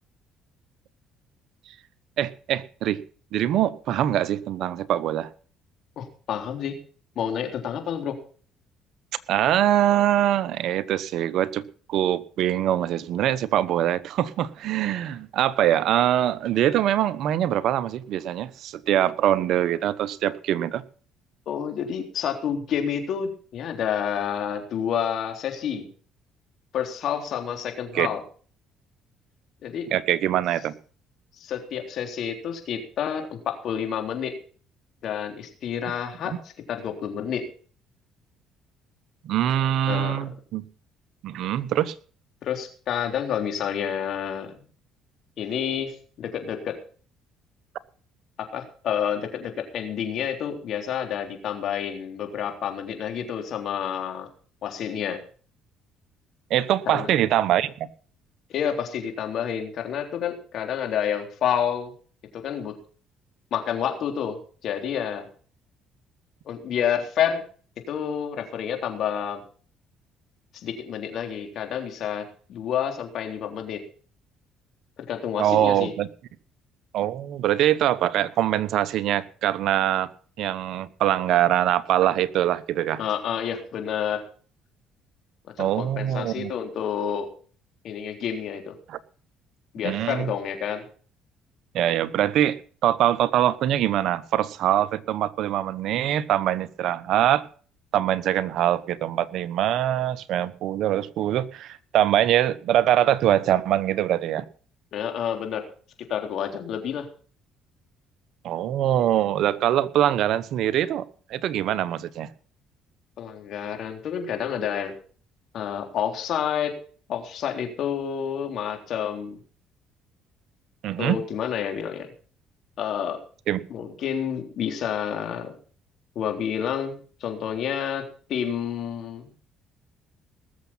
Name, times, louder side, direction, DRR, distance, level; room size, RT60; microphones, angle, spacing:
voice 1, 2.2-3.0 3.3-5.3 9.3-11.6 11.9-20.8 27.9-28.1 29.9-30.7 36.3-36.4 39.2-40.6 41.2-41.9 56.5-57.7 75.4-76.1 76.9-80.1 80.4-83.0 85.6-86.5 88.9-89.0 89.8-90.3 91.7-97.4 97.9-104.4 108.4-112.3 120.8-121.2 123.5-123.7, right 11 dB, 70° right, 14 dB, 1.0 m, -23 dB
voice 2, 6.0-6.7 7.2-8.1 21.5-25.9 26.7-28.2 29.6-29.9 31.4-34.3 35.0-37.4 39.9-40.2 42.4-44.5 45.4-46.8 48.5-54.3 54.6-55.2 56.9-57.1 58.5-61.9 62.3-62.8 63.5-65.3 66.5-67.4 67.9-69.4 70.6-72.2 72.5-73.8 75.0-75.9 83.0-84.2 85.6-87.3 87.8-88.8 89.7-90.8 104.9-105.6 106.1-107.1 113.2-114.9 115.5-116.8 117.1-119.4 121.0-122.1 122.8-123.2 123.7-125.5 126.2-128.0 128.3-129.3, left 8 dB, 65° left, 4 dB, 3.6 m, -29 dB
19.5 x 7.4 x 5.7 m, 0.43 s
supercardioid pair, 80°, 0 cm